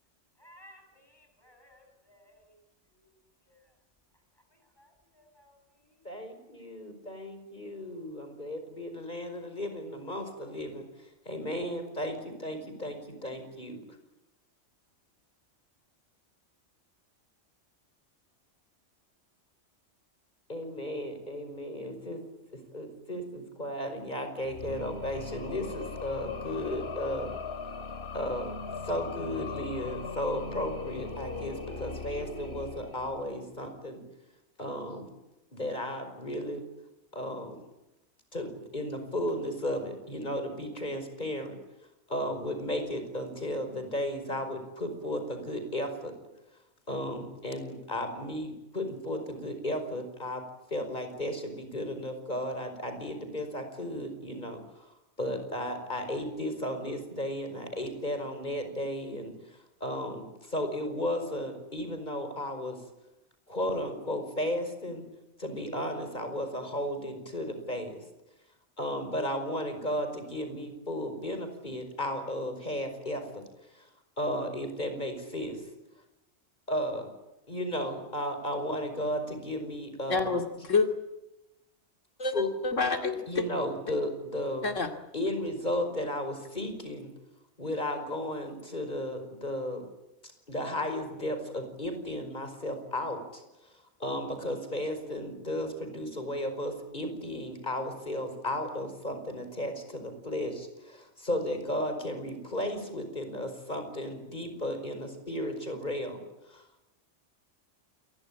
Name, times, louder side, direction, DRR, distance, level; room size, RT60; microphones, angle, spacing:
voice 1, 0.4-2.5 3.0-3.1 3.5-3.6 5.2-5.5, equal, 20° left, 3 dB, 7.8 m, -57 dB
voice 2, 6.0-10.9 11.3-13.8 20.5-22.2 22.5-27.3 28.1-28.5 28.8-34.0 34.6-35.1 35.5-36.6 37.1-37.6 38.3-41.5 42.1-46.1 46.9-50.4 50.7-54.9 55.2-62.8 63.5-65.0 65.4-68.0 68.8-73.4 73.7-73.8 74.2-75.6 76.7-77.1 77.5-80.3 82.3-82.5 83.3-84.7 85.1-87.1 87.6-89.8 90.5-93.7 94.0-106.2 106.5-106.6, left 1 dB, 40° left, 7 dB, 5.4 m, -34 dB
sound 1, 24.4-33.5, left 4 dB, 55° left, 2.8 m, -39 dB
voice 3, 80.1-80.9 82.2-82.3 82.6-83.4 84.6-84.9, left 4 dB, 85° left, 5 dB, 2.8 m, -27 dB
28.0 x 21.0 x 8.8 m, 0.94 s
omnidirectional pair, 1.2 m